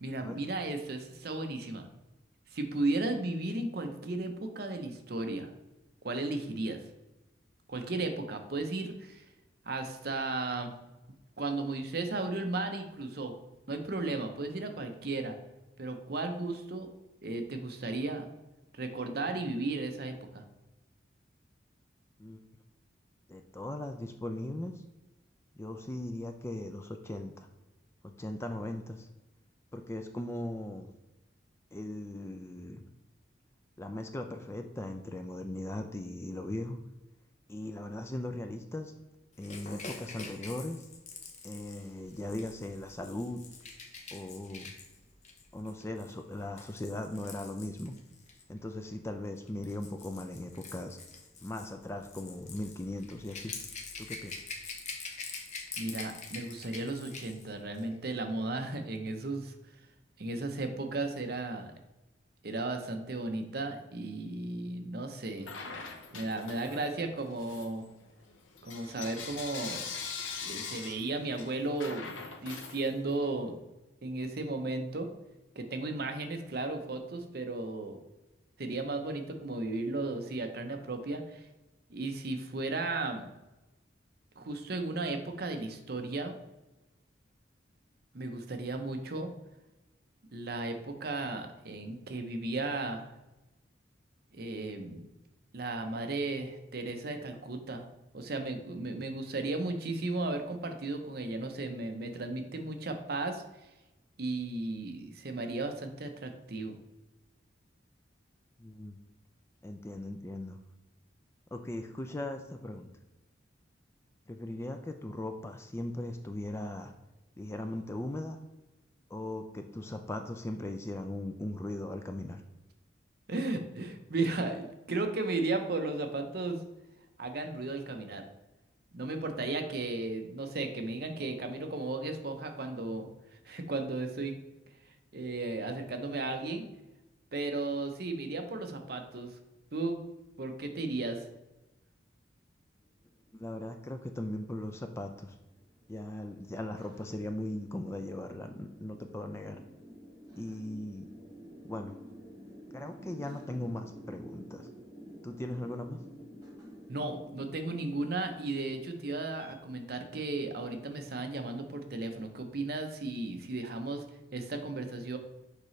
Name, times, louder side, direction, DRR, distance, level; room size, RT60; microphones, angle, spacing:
voice 1, 0.0-1.9 2.5-5.5 6.0-6.8 7.7-9.2 9.6-10.7 11.1-13.3 13.7-15.4 15.8-16.9 17.2-18.3 18.7-20.4 55.8-59.5 60.2-61.7 62.4-65.5 66.1-67.8 68.6-69.8 70.4-72.1 72.4-73.5 74.0-75.1 75.6-78.0 78.6-81.5 81.9-83.3 84.4-86.3 88.1-89.3 90.3-93.1 94.3-95.0 95.5-97.9 98.1-103.4 104.2-106.8 123.3-126.6 127.2-128.3 128.9-133.1 133.4-134.4 135.1-136.7 137.3-139.4 139.7-140.0 140.4-141.3 156.9-164.0 164.3-165.2, right 2 dB, 55° right, 5 dB, 0.7 m, -35 dB
voice 2, 23.3-24.8 25.6-27.5 28.0-29.1 29.7-30.9 31.7-32.8 33.8-36.8 37.5-38.9 39.4-40.8 41.4-43.4 44.1-44.7 45.5-47.9 48.5-51.0 51.4-53.5 54.0-54.4 108.6-109.0 109.6-110.6 111.5-112.9 114.3-116.9 117.4-118.4 119.1-122.4 143.3-145.4 145.9-149.6 150.4-151.0 151.6-151.9 152.7-154.7 155.2-156.0, left 1 dB, 15° left, 5 dB, 0.3 m, -39 dB
Rattle / Rattle (instrument), 39.4-48.4 49.4-57.5 57.8-57.9, left 4 dB, 40° left, 0.7 m, -45 dB
Bell / Coin (dropping), 65.4-67.0 67.4-73.3, left 5 dB, 90° left, 0.8 m, -42 dB
sound 1, 143.1-159.5, equal, 20° right, 2.2 m, -51 dB
6.7 x 4.8 x 3.2 m, 1.0 s
head